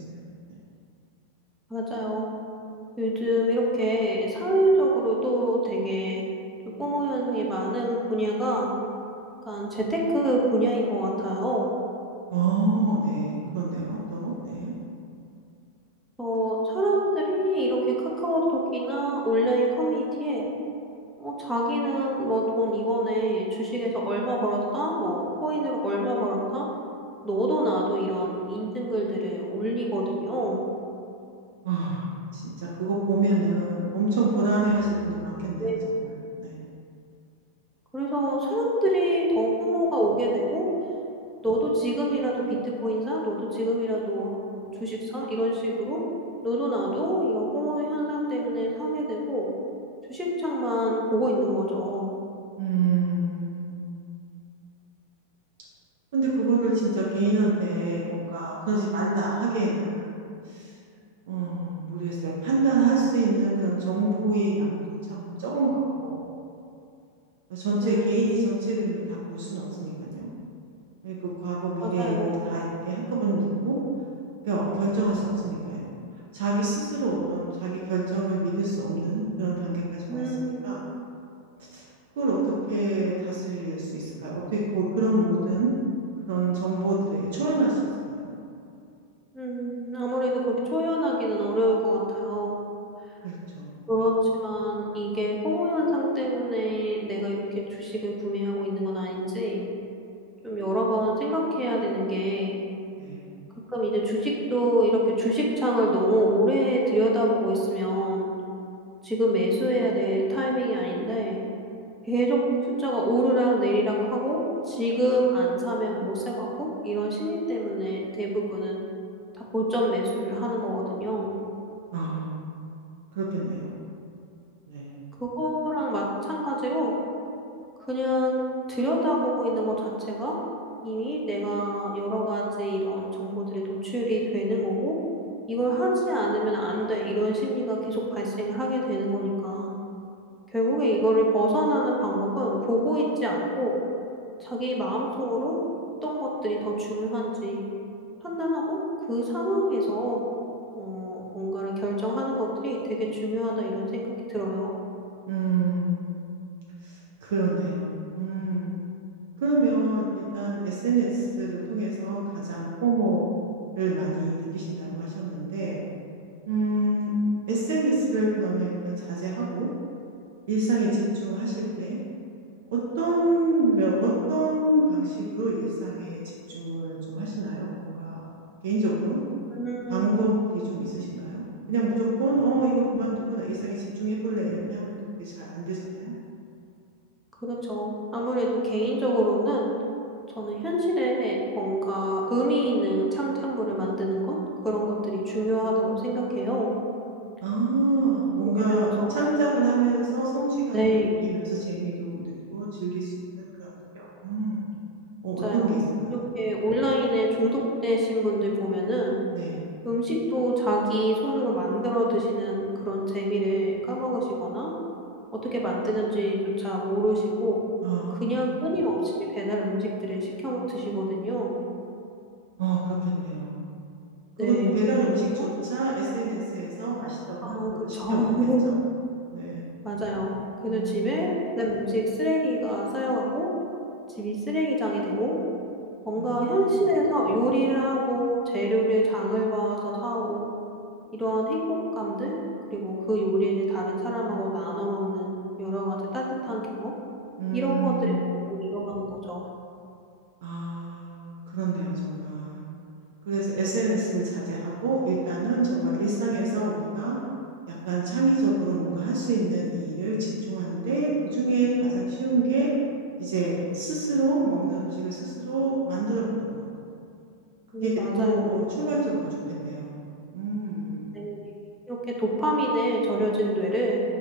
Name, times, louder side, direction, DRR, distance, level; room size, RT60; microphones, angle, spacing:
voice 1, 1.7-2.3 3.0-6.2 6.8-8.7 9.5-11.7 16.2-20.5 21.2-26.7 27.2-30.6 35.6-35.8 37.9-40.7 41.4-46.0 46.4-49.5 50.1-52.1 67.8-68.4 71.8-72.4 80.1-80.7 89.3-92.6 93.9-99.6 100.4-102.6 103.7-108.3 109.0-111.4 112.0-112.5 112.8-118.8 119.3-121.3 125.2-126.9 127.9-130.4 130.8-135.0 135.5-139.7 140.5-143.7 144.4-145.6 146.0-147.7 148.2-148.8 149.1-150.2 150.7-154.8 179.5-180.1 187.4-189.7 190.3-196.8 198.4-199.3 200.7-201.2 205.4-205.8 206.0-209.2 209.8-214.7 215.4-217.6 218.2-221.5 224.4-224.8 225.1-225.5 227.4-228.7 229.8-233.5 234.2-235.4 236.0-240.5 241.1-242.4 242.7-246.9 247.5-249.4 267.7-268.5 271.1-271.5 271.9-274.0, right 1 dB, ahead, -5 dB, 0.6 m, -26 dB
voice 2, 12.3-14.7 31.6-32.4 32.8-36.0 36.4-36.6 52.6-54.0 56.1-60.2 60.5-60.7 61.3-66.2 67.5-70.3 71.0-73.8 74.4-75.9 76.3-80.8 81.7-81.9 82.2-85.7 86.3-87.8 88.1-88.4 93.2-93.8 103.0-103.2 121.9-122.6 123.1-123.8 124.7-124.9 155.3-156.2 156.8-158.7 159.4-163.3 163.8-165.8 166.5-167.1 167.5-169.7 170.5-172.0 172.7-176.2 176.5-178.2 178.6-179.2 179.9-181.4 181.7-186.1 197.4-204.7 205.2-206.2 209.3-209.6 217.8-218.5 222.6-223.7 224.4-228.3 229.3-229.6 230.7-231.1 236.2-236.6 247.4-248.7 250.4-252.8 253.3-257.2 257.7-262.7 263.2-266.7 267.8-267.9 268.2-269.9 270.3-271.1, right 2 dB, 55° right, -4 dB, 0.4 m, -27 dB
2.8 x 2.4 x 4.0 m, 2.5 s
figure-of-eight pair, 90°, 0 cm